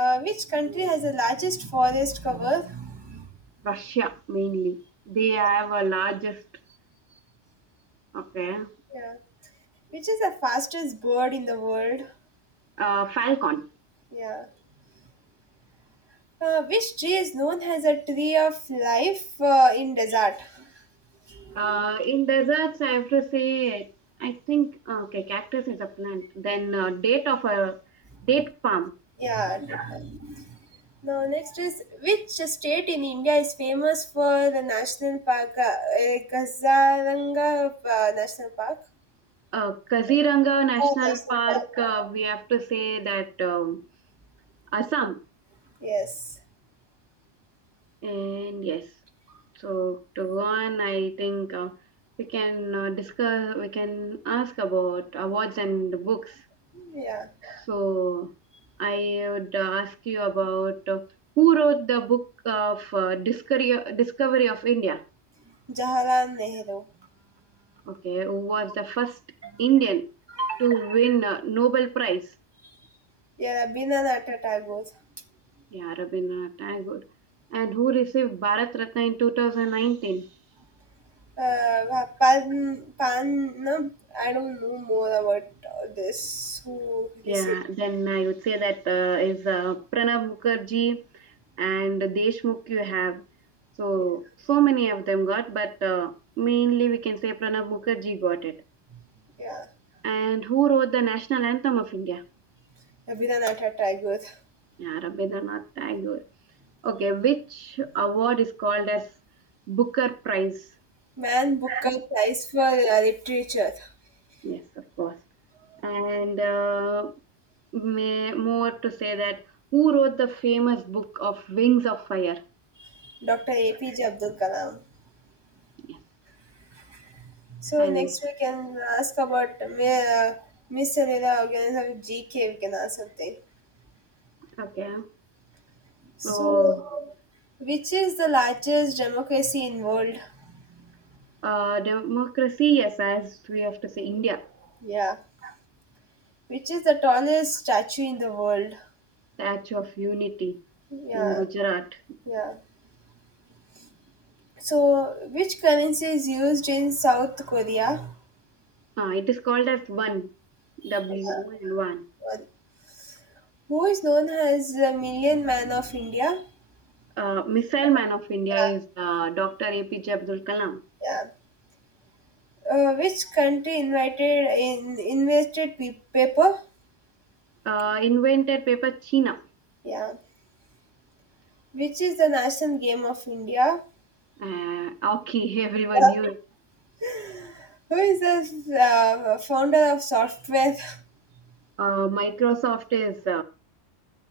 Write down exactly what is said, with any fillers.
Uh, which country has the largest forest cover? Russia mainly. They have a largest. Okay. Yeah. Which is the fastest bird in the world? Uh, Falcon. Yeah. Uh, which tree is known as a tree of life uh, in desert? Uh, in deserts, I have to say, I think okay, cactus is a plant. Then uh, date of a date palm. Yeah. Now next is which state in India is famous for the national park, uh, uh, Kaziranga uh, National Park? Uh, Kaziranga Oh, National National Park. Park. Uh, we have to say that um, Assam. Yes. And yes, so to go on, I think uh, we can uh, discuss. We can ask about awards and books. Yeah. So I would uh, ask you about uh, who wrote the book of uh, Discovery Discovery of India. Jawaharlal Nehru. Okay, who was the first Indian to win a Nobel Prize? Yeah, Rabindranath Tagore. Yeah, Rabindranath Tagore. And who received Bharat Ratna in two thousand nineteen? Uh, Pan, Pan, no, I don't know more about uh, this. Who received? Yeah, then I would say that uh, is uh, Pranab Mukherjee and Deshmukh you have. So, so many of them got, but uh, mainly we can say Pranab Mukherjee got it. Yeah, And who wrote the national anthem of India? Rabindranath Tagore. Yeah, Rabindranath Tagore. Okay, which award is called as Booker Prize? Man Booker Prize for uh, Literature. Yes, of course. And uh, may, more to say that who wrote the famous book of Wings of Fire? Doctor A P J Abdul Kalam. Yes. So And next we can ask about uh, Miss Cellular Organism of G K. We can ask something. okay, so So, which is the largest democracy in world? uh, democracy, yes, as we have to say India. Yeah. Which is the tallest statue in the world? Statue of Unity in Yeah. Gujarat. Yeah. So, which currency is used in South Korea? Uh, it is called as one. W and one. One. Who is known as the Million Man of India? Uh, Missile Man of India Yeah. is uh, Doctor A P J Abdul Kalam. Yeah. Uh, which country invited in invested pe- paper? Uh, invented paper China. Yeah. Which is the national game of India? Uh, okay, everyone knew. Who is the uh, founder of software? Uh, Microsoft is uh,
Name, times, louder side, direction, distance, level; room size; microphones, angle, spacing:
voice 1, 0.0-3.3 5.3-5.5 8.9-9.2 9.9-12.1 14.1-14.5 16.4-20.6 21.3-21.8 29.2-30.4 31.0-38.8 40.8-41.6 45.8-46.1 56.7-57.3 65.7-66.8 70.4-70.6 73.4-74.9 81.4-87.5 99.4-99.7 103.1-104.4 111.2-113.9 122.8-124.8 127.0-127.1 127.6-130.3 130.7-133.3 136.2-136.8 137.6-140.3 144.8-145.2 146.5-148.8 150.9-151.4 152.3-152.6 154.6-158.1 160.8-161.0 161.2-161.4 162.2-162.4 163.0-163.2 163.7-166.4 168.5-168.7 171.0-171.3 172.6-176.6 179.8-180.2 181.7-183.8 185.9-186.1 187.0-191.0, right 1 dB, 20° right, 1.6 m, -24 dB
voice 2, 3.6-4.8 5.1-6.4 8.1-8.7 12.8-13.6 21.5-23.9 24.2-27.8 28.3-28.9 29.7-29.9 39.5-43.8 44.7-45.2 48.0-48.8 49.6-51.7 52.2-56.4 57.4-58.3 58.8-61.1 61.4-65.0 67.9-69.2 69.6-70.1 70.6-72.2 75.7-77.0 77.5-80.2 87.2-91.0 91.6-93.2 93.8-98.6 100.0-102.2 104.8-106.2 106.8-109.1 109.7-110.6 111.7-111.9 114.4-114.6 115.0-115.2 115.8-117.1 117.7-119.4 119.7-122.4 125.9-126.0 127.8-128.1 134.6-135.0 136.2-137.0 141.4-144.5 145.4-145.5 149.4-150.6 151.1-151.9 159.0-160.3 160.8-162.0 167.2-170.8 177.7-179.4 184.4-186.3 191.8-193.4, right 6 dB, 85° right, 1.2 m, -25 dB
13.5 x 8.9 x 4.4 m
omnidirectional pair, 1.2 m